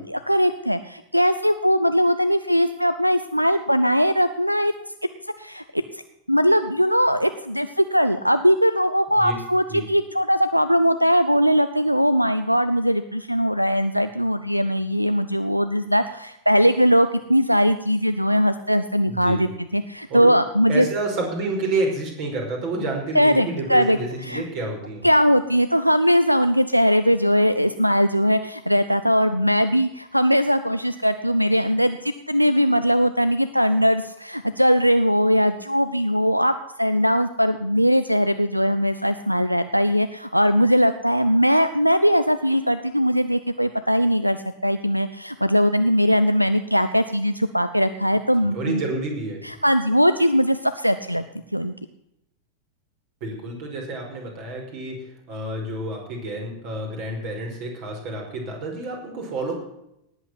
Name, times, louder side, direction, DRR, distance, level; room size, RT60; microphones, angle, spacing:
voice 1, 0.0-4.9 5.4-6.0 6.3-19.5 19.7-20.9 23.1-24.0 24.2-24.4 25.0-48.8 49.4-51.2 51.5-51.7, equal, 90° right, 12 dB, 0.6 m, -20 dB
voice 2, 19.1-19.5 20.1-20.3 20.7-25.1 48.4-49.4 53.2-59.6, right 2 dB, 45° right, 2 dB, 5.1 m, -29 dB
18.5 x 8.2 x 5.9 m, 0.83 s
figure-of-eight pair, 90°, 0 cm